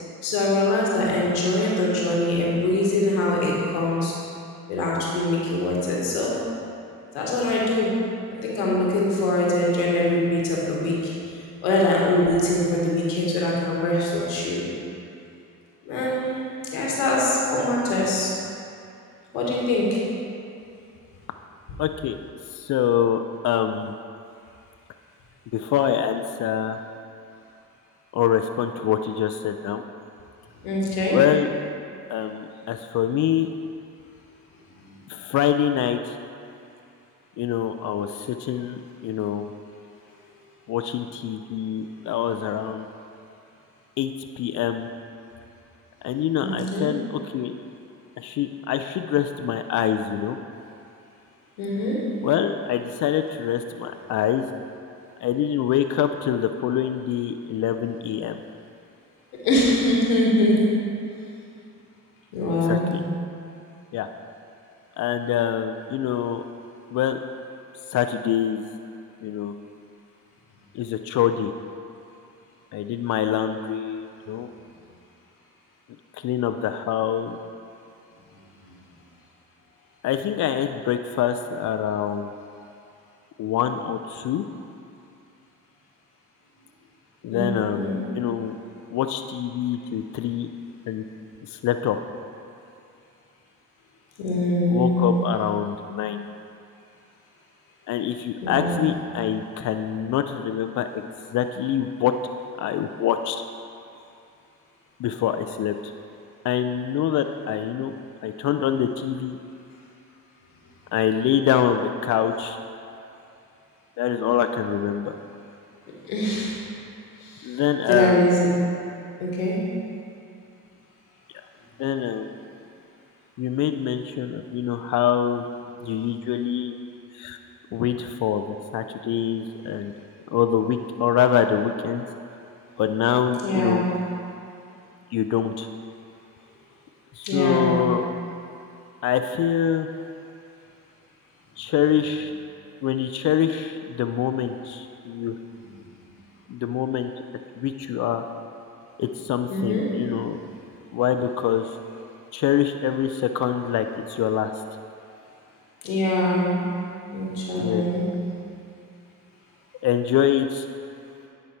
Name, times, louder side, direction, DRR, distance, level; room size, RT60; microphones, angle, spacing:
voice 1, 0.2-4.1 4.7-6.4 7.1-7.9 8.4-11.1 11.6-14.7 15.8-16.4 16.7-18.3 19.3-20.0 30.6-31.2 34.8-34.9 46.4-46.9 50.5-50.6 51.6-52.0 59.4-60.6 62.3-63.0 87.3-88.0 94.2-95.1 98.4-98.7 99.2-99.3 112.9-113.0 116.0-116.6 117.2-117.6 117.9-118.5 118.8-118.9 119.2-119.6 133.4-133.9 137.2-137.8 145.6-145.8 149.5-149.9 155.8-156.8 157.1-158.1, left 1 dB, 85° left, -3 dB, 1.3 m, -23 dB
voice 2, 21.8-22.2 22.5-23.9 25.5-26.8 28.1-29.8 31.1-31.5 32.1-33.5 35.1-36.2 37.4-39.5 40.7-42.9 44.0-44.1 44.4-44.9 46.0-47.6 48.2-50.4 52.2-54.5 55.2-58.4 62.7-63.0 63.9-64.1 65.0-66.4 66.9-67.2 67.9-68.6 69.2-69.5 70.7-71.5 72.7-74.5 76.2-77.4 80.0-82.3 83.4-84.4 87.2-88.6 88.9-90.5 90.9-91.0 91.5-92.0 94.7-96.3 97.9-101.0 101.3-102.1 102.6-103.4 105.0-105.7 106.4-107.9 108.2-109.4 110.9-112.6 114.0-115.1 117.4-118.3 121.8-122.3 123.4-125.4 125.8-126.8 127.1-127.4 127.7-129.9 130.3-132.0 132.8-133.9 135.1-135.7 137.2-138.1 139.0-139.9 141.6-142.3 142.8-145.4 146.5-147.1 147.6-148.2 149.0-150.4 150.9-151.8 152.3-154.5 157.6-157.8 159.8-160.7, left 10 dB, 50° left, 7 dB, 0.4 m, -25 dB
10.5 x 4.2 x 4.2 m, 2.6 s
hypercardioid pair, 45°, 40 cm